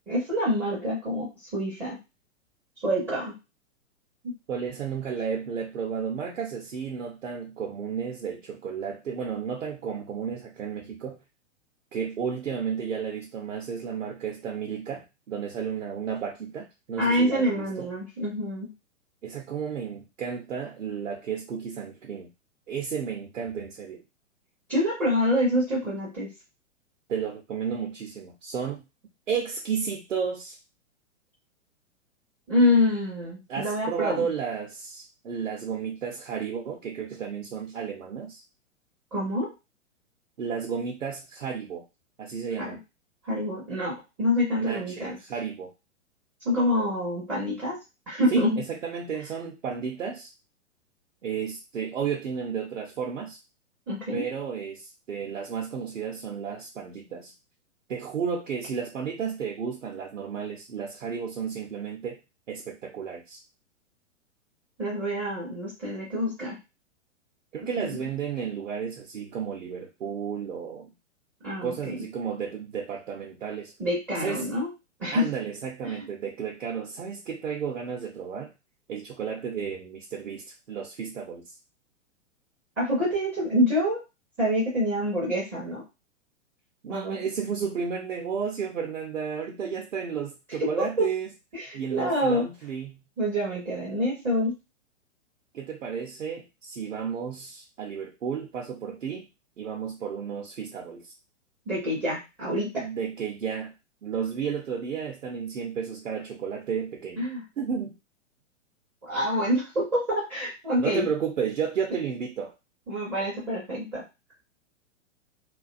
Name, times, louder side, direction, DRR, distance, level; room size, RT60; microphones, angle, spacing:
voice 1, 0.1-2.0 2.8-3.3 17.0-18.7 24.7-26.3 32.5-34.3 39.1-39.5 42.6-42.8 43.2-45.2 46.4-47.8 48.1-48.6 53.9-54.2 64.8-66.6 67.8-68.0 71.4-72.0 73.8-74.7 75.0-75.3 75.8-75.9 82.8-84.0 84.4-85.8 86.9-87.2 90.6-91.1 91.5-92.4 93.2-94.5 101.7-102.8 107.2-107.4 109.0-111.1 112.9-114.0, equal, 5° right, -8 dB, 0.4 m, -26 dB
voice 2, 4.5-11.2 11.9-17.9 19.2-22.3 22.7-24.0 27.1-28.8 29.3-30.6 33.5-38.4 40.4-41.9 42.2-42.8 44.5-45.7 48.3-50.3 51.2-53.4 54.1-57.3 57.9-62.2 62.5-63.4 67.5-70.9 71.6-73.7 74.2-74.5 75.1-78.5 78.9-81.6 86.8-91.3 91.7-93.0 95.5-99.3 99.6-101.1 102.8-103.7 104.0-107.3 107.6-107.9 110.8-112.5, right 7 dB, 70° right, 1 dB, 0.6 m, -32 dB
2.4 x 2.2 x 2.4 m, 0.27 s
figure-of-eight pair, 110°, 39 cm